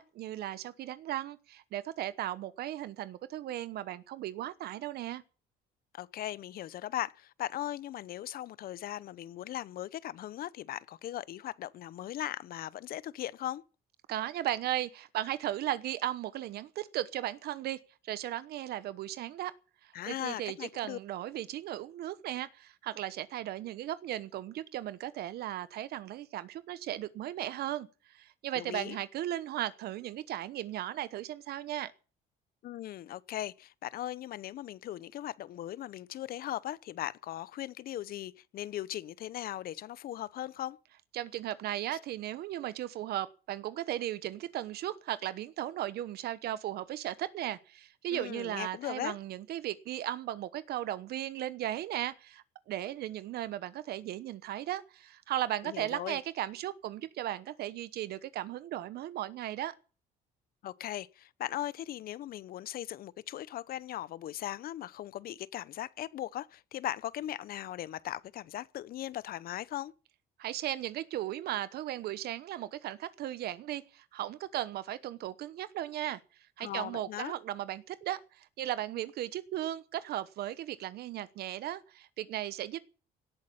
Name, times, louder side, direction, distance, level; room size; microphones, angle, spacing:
voice 1, 0.0-5.2 14.1-17.8 18.0-19.5 19.8-31.9 41.1-59.7 70.4-76.2 76.6-82.8, right 13 dB, 70° right, 1.1 m, -36 dB
voice 2, 5.9-13.6 19.9-21.0 28.6-29.0 32.6-40.8 48.1-49.2 55.6-56.2 60.6-69.9 76.6-77.3, left 13 dB, 60° left, 0.8 m, -39 dB
18.0 x 8.4 x 8.6 m
cardioid pair, 110°, 17 cm